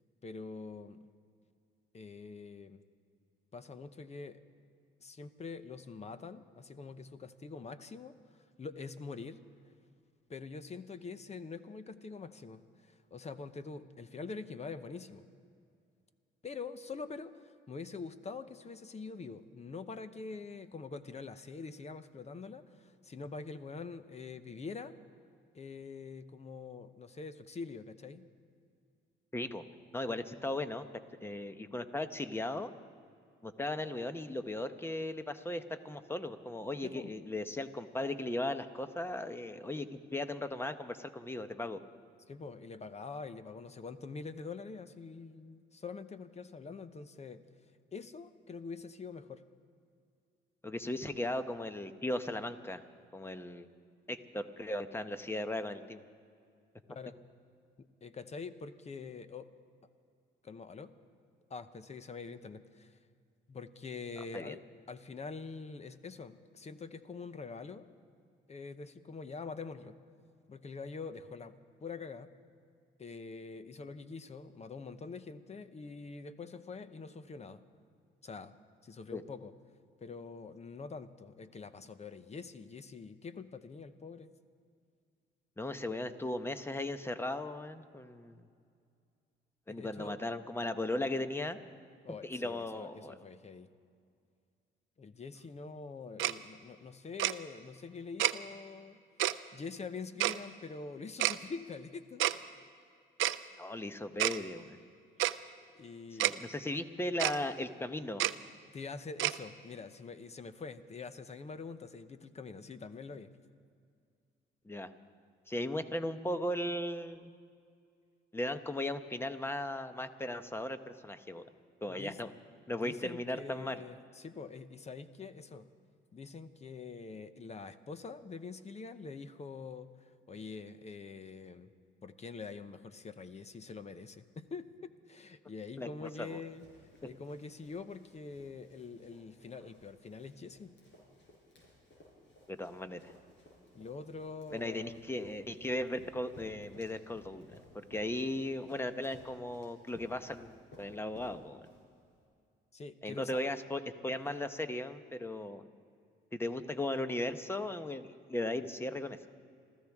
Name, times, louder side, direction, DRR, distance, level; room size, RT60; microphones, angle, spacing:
voice 1, 0.2-1.0 1.9-2.8 3.5-4.4 5.0-8.1 8.6-9.4 10.3-15.2 16.4-24.9 25.5-28.3 36.8-37.2 42.3-47.4 47.9-49.4 56.9-57.2 57.8-59.5 60.4-60.9 61.5-63.0 63.5-64.6 64.9-67.9 68.5-70.0 70.5-71.6 71.8-72.3 73.0-77.6 78.2-78.5 78.8-79.5 80.0-84.3 89.7-90.2 92.0-93.7 95.0-99.0 99.5-102.3 105.7-106.5 108.7-113.3 121.9-122.2 122.8-125.7 126.1-131.7 132.0-136.6 137.0-140.7 143.7-145.0 152.7-153.4, left 4 dB, 35° left, 12 dB, 0.8 m, -45 dB
voice 2, 29.3-29.6 29.9-30.9 31.2-32.7 33.4-41.8 50.6-52.8 53.1-53.7 54.1-56.0 64.3-64.6 79.1-79.2 85.6-88.4 89.7-91.6 92.2-93.1 103.6-104.8 106.1-108.2 114.7-114.9 115.5-117.3 118.3-121.4 121.8-122.3 122.7-123.8 135.8-136.4 142.5-143.1 144.5-151.7 153.0-155.6 156.3-159.2, left 1 dB, 10° left, 9 dB, 0.9 m, -37 dB
Tick-tock, 96.2-96.3 97.2-97.3 98.2-98.3 99.2-99.3 100.2-100.4 101.2-101.4 102.2-102.4 103.2-103.4 104.2-104.4 105.2-105.3 106.2-106.3 107.2-107.4 108.2-108.3 109.2-109.4, right 15 dB, 80° right, 0.5 m, -29 dB
Run, 136.0-152.2, left 1 dB, 65° left, 5.4 m, -59 dB
26.5 x 14.5 x 3.6 m, 2.3 s
cardioid pair, 90°, 20 cm